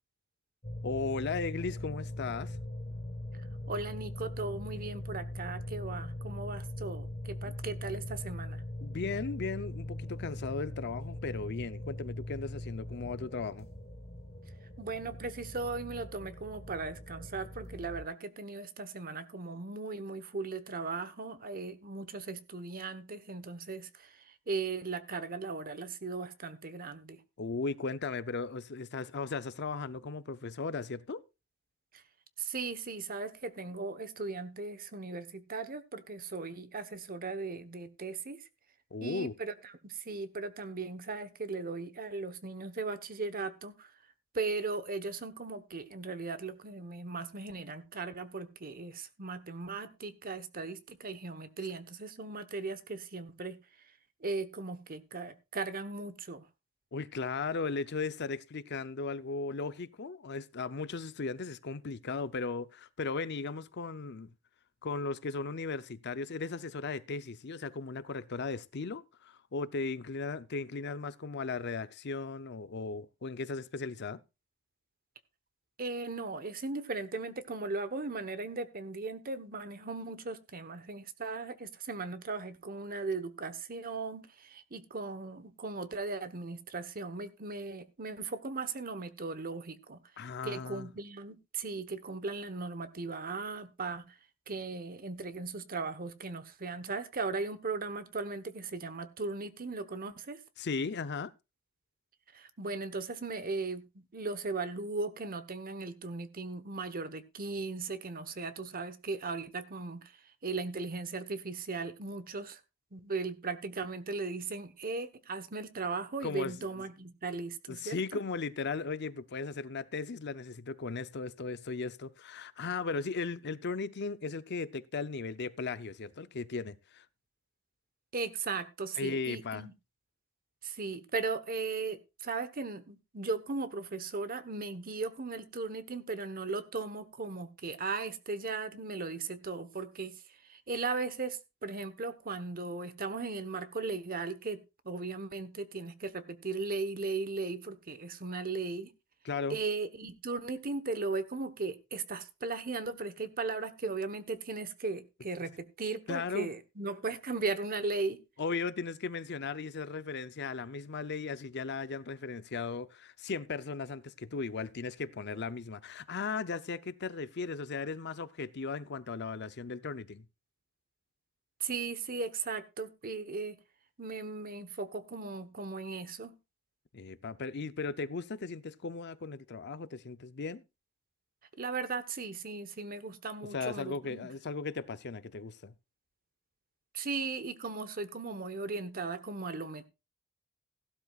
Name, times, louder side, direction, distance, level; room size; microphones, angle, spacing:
sound 1, 0.6-18.0, left 1 dB, 30° left, 2.9 m, -41 dB
voice 1, 0.8-2.6 7.5-7.6 8.8-13.7 27.4-31.2 38.9-39.4 56.9-64.3 64.8-74.2 90.2-90.9 100.6-101.3 116.2-116.7 117.7-127.1 129.0-129.7 149.2-149.6 156.1-156.5 158.4-170.3 176.9-180.6 183.5-185.7, left 4 dB, 55° left, 0.6 m, -37 dB
voice 2, 3.7-8.6 14.8-24.1 24.5-27.2 32.4-38.4 39.0-39.5 39.8-43.9 44.3-53.6 54.2-56.4 75.8-90.0 90.4-94.1 94.5-100.4 102.3-110.1 110.4-112.6 112.9-118.0 128.1-129.7 130.6-140.2 140.5-148.9 149.5-158.2 171.6-173.6 174.0-176.3 181.6-184.3 186.9-189.9, right 3 dB, 45° right, 1.1 m, -37 dB
16.0 x 12.0 x 2.4 m
head